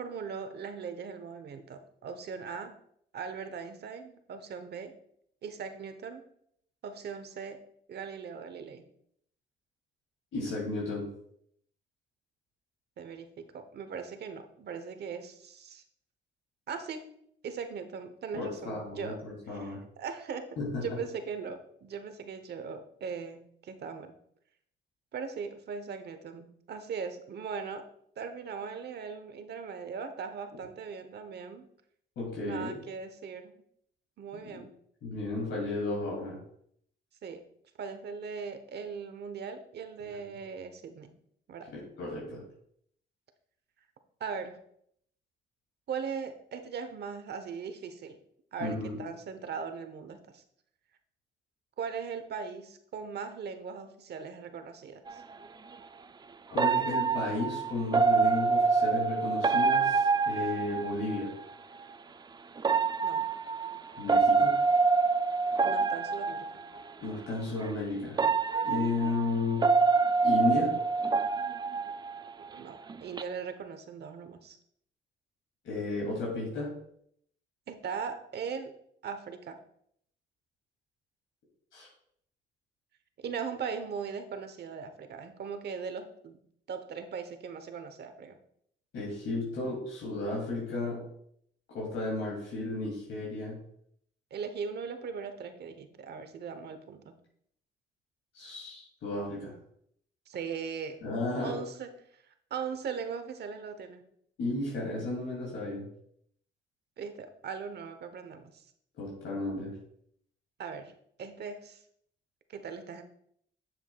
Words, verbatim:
Formuló las leyes del movimiento? Opción A, Albert Einstein. Opción B, Isaac Newton. Opción C, Galileo Galilei. Isaac Newton. Se verificó. Me parece que no. Me parece que es... Ah, sí. Isaac Newton. Tenés por razón. Favor, yo... Por favor. Yo pensé que no. Yo pensé que yo... Eh, que estaba mal. Pero sí, fue Isaac Newton. Así es. Bueno, terminamos el nivel intermedio. Estás bastante bien también. Ok. Nada que decir. Muy bien. Bien, fallé dos ahora. Sí, fallaste el de el mundial y el de Sydney, ¿verdad? Sí, correcto. A ver, ¿cuál es? Este ya es más así difícil. A ver, uh-huh. qué tan centrado en el mundo estás. ¿Cuál es el país con más lenguas oficiales reconocidas? ¿Cuál es el país con más lenguas oficiales reconocidas? Eh, Bolivia. No. México. No está en Sudamérica. No está en Sudamérica. Eh, ¿India? No, India le reconocen dos nomás. Eh, ¿Otra pista? Está en África. Y no es un país muy desconocido de África. Es como que de los top tres países que más se conoce de África. Egipto, Sudáfrica, Costa de Marfil, Nigeria. Elegí uno de los primeros tres que dijiste. A ver si te damos el punto. Sudáfrica. Sí. Ah. once, once lenguas oficiales lo tiene. Hija, esa no me la sabía. Viste, algo nuevo que aprendemos. Totalmente. A ver, este es... ¿Qué tal estás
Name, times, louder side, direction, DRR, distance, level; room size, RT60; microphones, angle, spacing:
voice 1, 0.0-2.7 3.1-4.9 5.4-6.2 6.8-7.6 7.9-8.9 13.0-15.8 16.7-17.1 17.4-19.2 19.5-20.5 20.8-24.1 25.1-27.9 28.2-31.7 32.4-33.6 34.2-34.7 37.2-37.4 37.8-41.2 41.5-41.7 44.2-44.6 45.9-48.2 48.5-50.4 51.8-55.2 63.0-63.3 65.6-66.5 72.4-74.6 77.7-78.8 79.0-79.6 83.2-86.4 86.7-88.4 94.3-97.2 100.3-101.0 101.4-101.9 102.2-104.0 107.0-108.6 110.6-110.9 111.2-111.8 112.5-113.0, right 6 dB, 55° right, 9 dB, 0.9 m, -39 dB
voice 2, 10.3-11.1 18.3-19.8 20.6-20.8 32.2-32.8 34.4-34.6 35.0-36.4 41.7-42.4 48.6-49.0 56.5-61.3 64.0-64.6 67.0-68.2 68.6-69.7 70.2-70.8 75.6-76.8 81.7-81.9 88.9-91.0 91.7-93.6 98.3-99.5 101.0-101.6 104.4-105.9 109.0-109.7, left 2 dB, 75° left, -4 dB, 2.7 m, -33 dB
sound 1, 55.1-55.2 56.6-61.3 62.6-66.8 67.6-67.7 68.2-72.6 72.9-73.2, right 4 dB, 20° right, 0.4 m, -26 dB
7.8 x 7.1 x 2.3 m, 0.69 s
cardioid pair, 90°, 20 cm